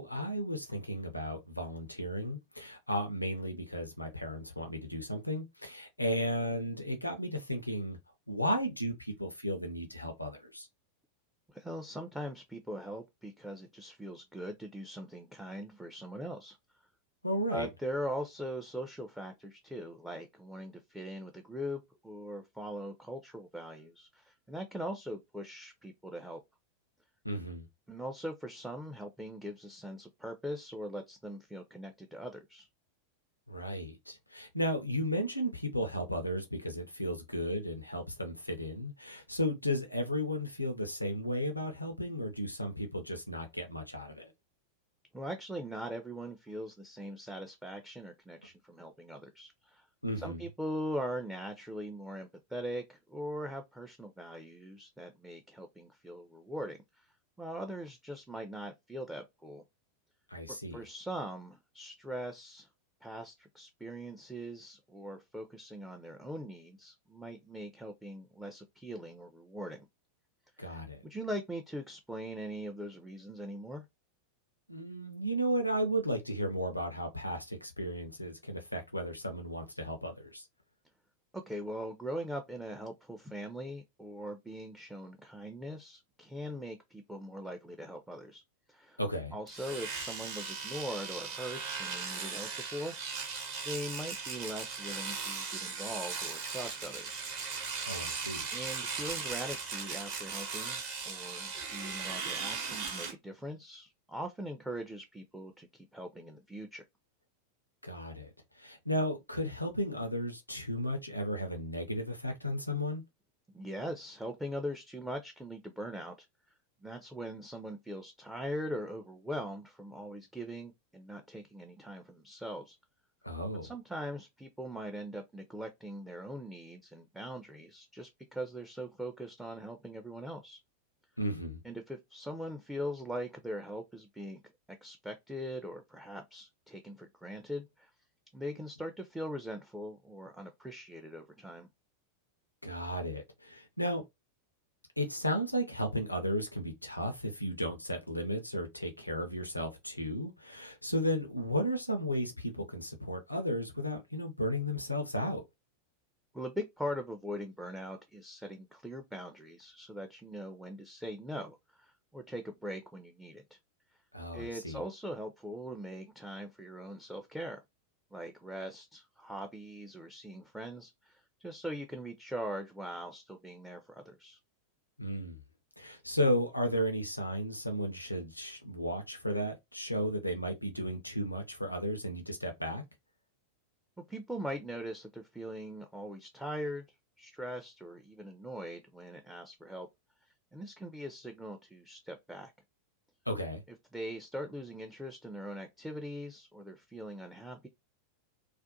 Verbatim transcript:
I was thinking about volunteering, uh, mainly because my parents want me to do something. And it got me to thinking, why do people feel the need to help others? Well, sometimes people help because it just feels good to do something kind for someone else. Oh, But right. there are also social factors too, like wanting to fit in with a group or follow cultural values. And that can also push people to help. Hmm. And also, for some, helping gives a sense of purpose or lets them feel connected to others. Right. Now, you mentioned people help others because it feels good and helps them fit in. So, does everyone feel the same way about helping, or do some people just not get much out of it? Well, actually, not everyone feels the same satisfaction or connection from helping others. Some Hmm. people are naturally more empathetic or have personal values that make helping feel rewarding, while others just might not feel that pull. I For, for see. some, stress, past experiences, or focusing on their own needs might make helping less appealing or rewarding. Got it. Would you like me to explain any of those reasons anymore? Mm, you know what? I would like to hear more about how past experiences can affect whether someone wants to help others. Okay, well, growing up in a helpful family or being shown kindness can make people more likely to help others. Okay. Also, if someone was ignored or hurt when they needed help before, they might be less willing to get involved or trust others. Oh, I see. And feeling gratitude after helping or seeing that their actions make a difference often encourages people to keep helping in the future. Got it. Now, could helping others too much ever have a negative effect on someone? Yes, helping others too much can lead to burnout. That's when someone feels tired or overwhelmed from always giving and not taking any time for themselves. But Oh, sometimes people might end up neglecting their own needs and boundaries just because they're so focused on helping everyone else. mm-hmm. And if, if someone feels like their help is being expected or perhaps taken for granted, they can start to feel resentful or unappreciated over time. Got it. Now, it sounds like helping others can be tough if you don't set limits or take care of yourself too. So then, what are some ways people can support others without, you know, burning themselves out? Well, a big part of avoiding burnout is setting clear boundaries so that you know when to say no or take a break when you need it. Oh, I It's see. also helpful to make time for your own self care, like rest, hobbies, or seeing friends, just so you can recharge while still being there for others. Mm. So, are there any signs someone should sh- watch for that show that they might be doing too much for others and need to step back? Well, people might notice that they're feeling always tired, stressed, or even annoyed when asked for help, and this can be a signal to step back. Okay. If they start losing interest in their own activities or they're feeling unhappy,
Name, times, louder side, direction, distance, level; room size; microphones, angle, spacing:
voice 1, 0.0-8.0 8.3-10.7 17.2-17.7 27.2-27.7 33.5-44.3 50.0-50.4 60.3-60.8 70.6-71.0 74.7-80.5 89.0-89.3 97.9-98.5 107.8-108.3 108.6-113.0 123.2-123.7 131.2-131.6 142.6-144.0 145.0-155.4 164.1-164.8 175.0-175.4 175.8-182.8 193.3-193.6, equal, 85° left, 0.4 m, -34 dB
voice 2, 11.5-16.6 17.5-26.4 27.9-32.7 45.1-49.9 50.2-57.1 57.4-59.6 60.5-62.7 63.0-69.9 70.6-73.9 81.5-88.4 88.7-89.0 89.3-93.0 93.6-97.3 98.5-106.8 113.5-116.2 116.8-122.8 123.6-130.6 131.6-134.4 134.8-137.9 138.3-141.7 156.3-163.6 164.3-167.6 168.1-174.4 184.0-186.8 187.2-189.9 190.5-192.5 193.9-197.7, equal, 5° right, 0.4 m, -41 dB
Domestic sounds home sounds, 89.5-103.1, right 5 dB, 45° right, 0.8 m, -38 dB
2.4 x 2.2 x 2.6 m
figure-of-eight pair, 90°, 0 cm